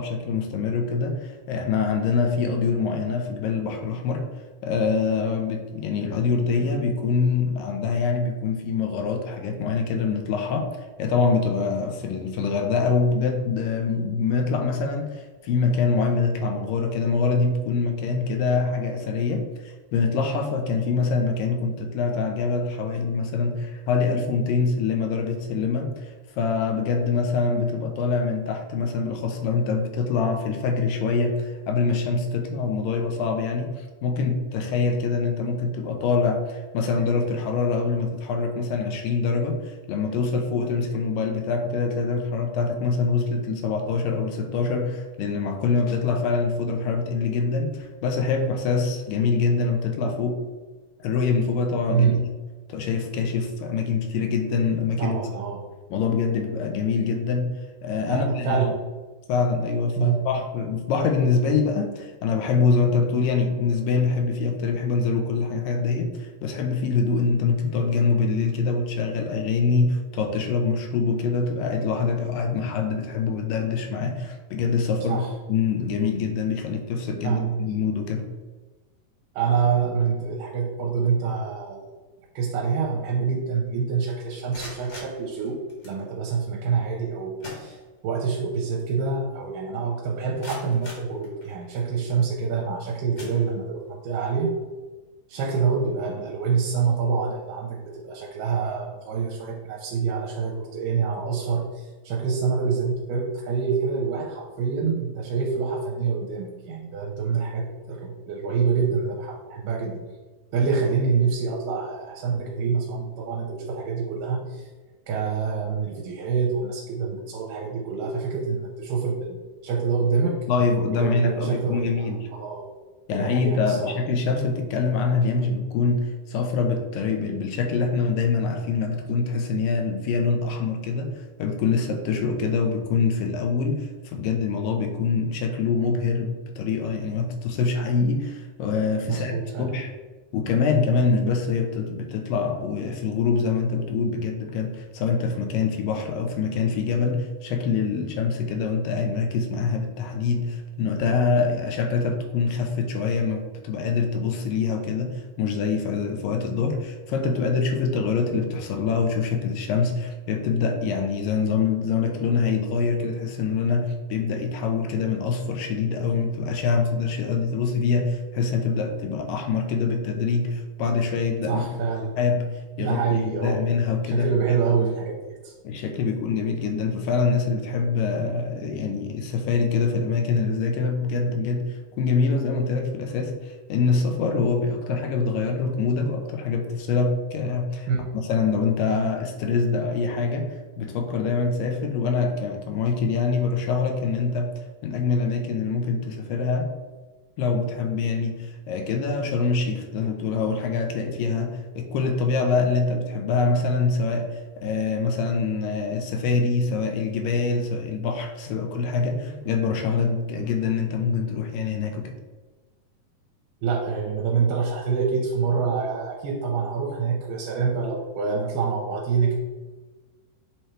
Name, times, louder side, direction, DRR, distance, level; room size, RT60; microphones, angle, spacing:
voice 1, 0.0-4.3 4.6-10.7 11.0-50.4 51.0-52.3 52.7-55.2 55.9-57.5 57.8-58.7 59.3-75.2 75.5-78.3 120.5-122.3 123.1-139.3 139.6-139.9 140.3-171.7 172.2-172.5 172.8-174.4 174.8-174.9 175.6-187.9 188.3-194.5 194.8-196.7 197.4-212.1, left 4 dB, 85° left, 4 dB, 2.4 m, -25 dB
voice 2, 55.0-55.6 58.1-58.8 60.0-60.3 75.1-75.3 77.2-77.7 79.4-81.8 82.4-87.8 88.0-94.5 95.3-110.0 110.5-114.7 115.1-120.4 121.0-122.1 122.3-122.7 123.1-124.0 139.1-139.8 171.5-172.1 172.8-173.6 174.1-175.5 187.9-188.0 213.6-219.3, right 5 dB, 80° right, 0 dB, 2.3 m, -26 dB
sound 1, 84.5-86.0 87.0-87.1 87.4-88.3 88.7-88.8 89.3-89.4 90.0-91.8 92.5-92.7 93.1-94.0, left 1 dB, 40° left, 1.5 m, -43 dB
7.7 x 3.3 x 4.3 m, 1.3 s
omnidirectional pair, 3.9 m